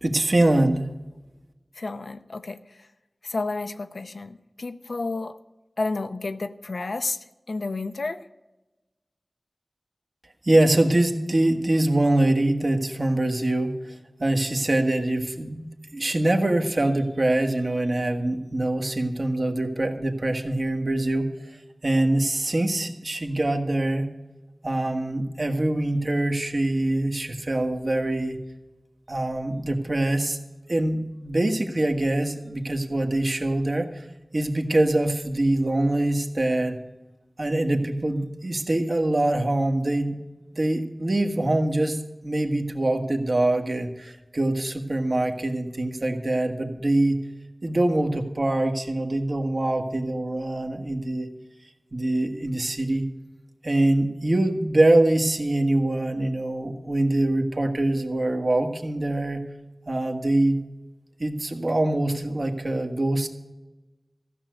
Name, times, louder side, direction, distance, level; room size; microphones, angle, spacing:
voice 1, 0.0-0.9 10.4-13.9 14.2-15.6 15.9-21.3 21.8-24.1 24.6-28.4 29.1-30.4 30.7-34.1 34.3-36.8 37.4-40.2 40.5-42.0 42.2-47.2 47.6-51.3 51.9-53.0 53.6-59.4 59.9-60.6 61.2-63.3, right 1 dB, 55° right, 1.6 m, -24 dB
voice 2, 1.8-2.6 3.2-5.4 5.8-7.2 7.5-8.3, left 3 dB, 80° left, 0.7 m, -31 dB
15.0 x 6.5 x 9.4 m
wide cardioid pair, 50°, 0 cm